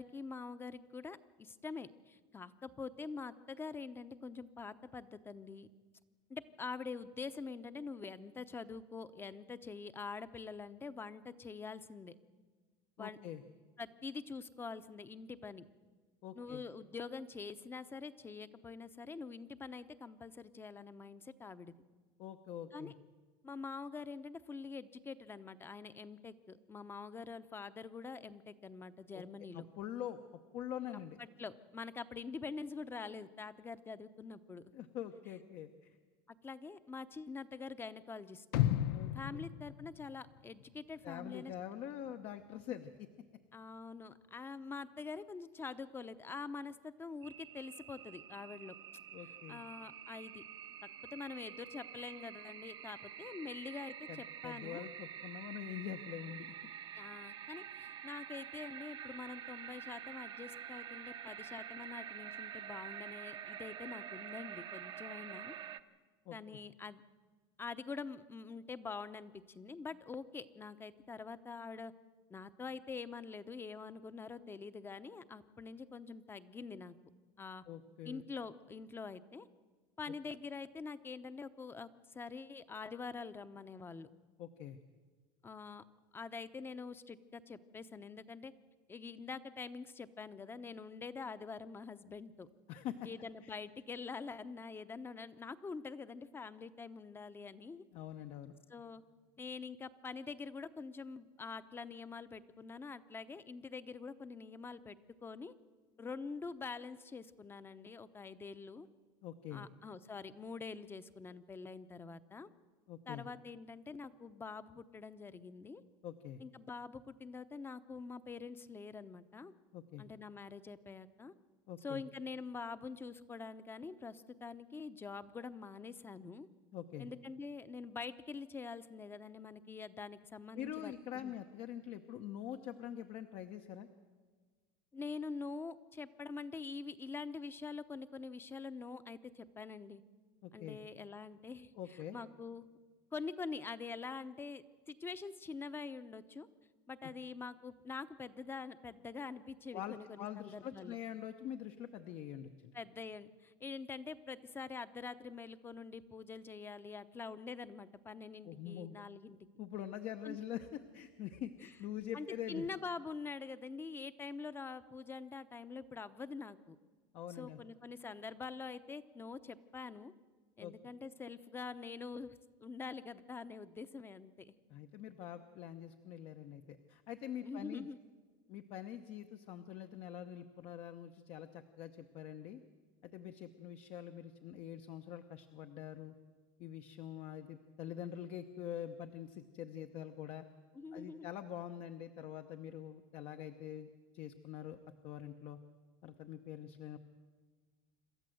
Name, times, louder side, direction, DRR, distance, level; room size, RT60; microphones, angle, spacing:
voice 1, 0.0-5.7 6.3-12.2 13.0-13.2 13.8-15.6 16.3-21.7 22.7-22.9 23.4-29.7 31.2-34.7 36.3-38.5 39.1-41.5 43.5-48.7 49.2-50.4 51.1-54.8 57.0-65.5 66.3-67.0 67.6-71.9 72.3-76.9 77.4-77.6 78.0-79.5 80.0-84.1 85.4-85.8 86.1-88.5 88.9-92.5 93.0-97.8 98.7-99.0 99.4-105.5 106.0-108.9 109.5-112.5 113.1-115.8 116.4-119.5 120.0-121.3 121.8-126.5 127.0-131.4 134.9-140.0 140.5-142.7 143.1-146.5 146.9-151.0 152.7-159.4 160.2-160.4 162.1-166.8 167.3-170.1 170.6-174.5 177.4-178.0 190.7-191.3, left 4 dB, 20° left, 13 dB, 0.8 m, -46 dB
voice 2, 13.0-13.4 16.2-16.6 22.2-22.9 29.5-30.2 30.5-31.2 34.7-36.0 38.9-39.4 41.0-43.1 49.1-49.6 54.1-56.5 66.3-66.4 77.7-78.2 84.4-84.8 92.7-93.1 93.4-93.5 97.9-98.5 109.2-109.7 112.9-113.2 116.0-116.4 119.7-120.0 121.7-122.0 126.7-127.1 130.6-133.9 140.4-140.8 141.7-142.2 149.7-152.7 158.4-159.0 159.6-162.7 167.1-167.6 170.6-170.7 174.7-177.9 178.5-182.6 183.0-186.1 186.6-190.4 190.9-193.9 194.1-194.8 195.0-195.6 196.0-197.0, left 11 dB, 55° left, 7 dB, 0.9 m, -45 dB
sound 1, 38.5-40.7 41.0-41.1, left 12 dB, 80° left, 0.7 m, -34 dB
sound 2, 47.2-65.8, right 10 dB, 35° right, 0.8 m, -48 dB
27.0 x 13.0 x 7.8 m, 1.4 s
supercardioid pair, 125°, 13 cm